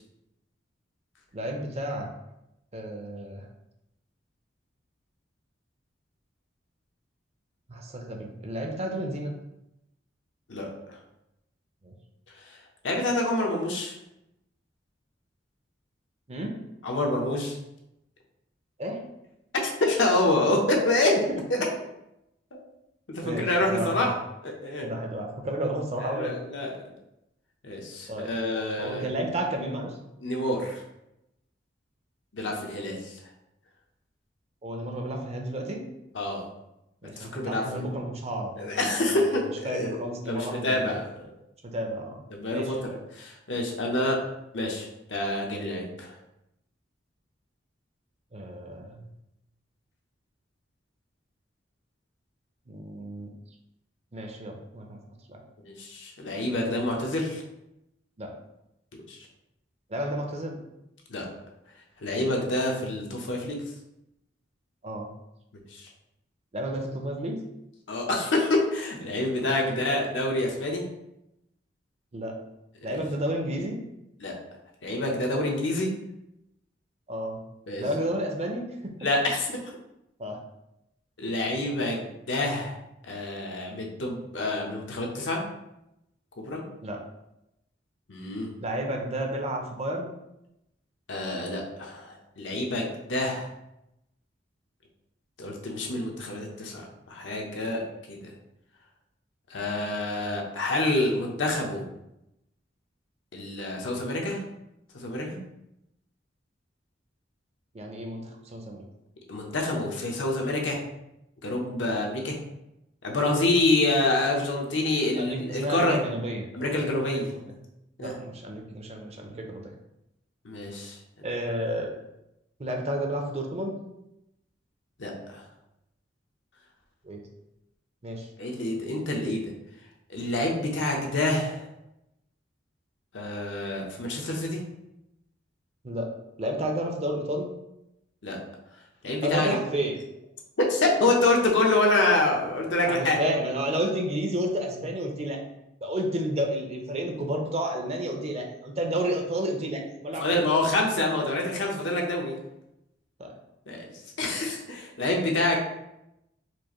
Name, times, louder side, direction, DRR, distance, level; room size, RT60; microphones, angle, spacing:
voice 1, 1.3-2.1 2.7-3.5 7.7-9.3 11.8-11.9 16.3-16.6 18.8-19.0 21.1-21.4 23.2-24.2 24.8-26.4 28.1-28.3 28.8-29.9 34.6-35.8 37.0-41.0 41.6-42.2 42.5-42.8 48.3-49.1 52.7-53.3 54.1-55.0 55.3-55.4 58.2-58.3 59.9-60.6 64.8-65.1 66.5-67.4 69.6-69.7 72.1-72.4 72.8-73.8 77.1-77.4 77.8-78.7 80.2-80.4 86.8-87.0 88.6-90.1 107.7-108.9 115.1-116.8 117.3-117.4 118.0-119.7 121.2-121.9 122.6-123.7 127.0-127.2 128.0-128.3 135.8-136.1 136.4-137.5 139.2-140.0 142.9-145.4 145.8-150.4 153.2-153.3, right 1 dB, 35° right, 2 dB, 0.6 m, -31 dB
voice 2, 12.8-13.9 16.8-17.6 19.6-21.1 21.5-21.6 22.5-22.6 23.1-24.1 24.4-24.9 26.1-26.7 27.6-29.1 30.2-30.8 32.3-33.0 36.1-36.5 37.2-37.8 38.6-40.0 40.3-41.3 42.3-44.2 44.5-46.1 55.7-57.4 59.1-59.2 61.1-61.3 62.0-63.6 65.7-65.8 67.9-70.9 72.9-73.0 74.2-74.3 74.8-75.9 77.7-77.8 79.0-79.6 81.2-82.8 83.1-85.4 86.4-86.6 88.1-88.5 91.1-93.5 95.4-96.8 97.1-97.8 98.1-98.3 99.5-101.9 103.3-104.4 104.9-105.4 109.3-110.8 111.4-112.4 113.0-116.0 116.5-117.6 118.0-118.1 120.4-121.0 125.0-125.4 128.4-129.5 130.1-131.7 133.1-134.6 138.2-138.4 139.0-139.6 140.6-143.2 150.2-152.3 153.7-153.9 154.2-155.6, left 2 dB, 80° left, 0 dB, 0.8 m, -27 dB
4.5 x 2.5 x 3.0 m, 0.86 s
head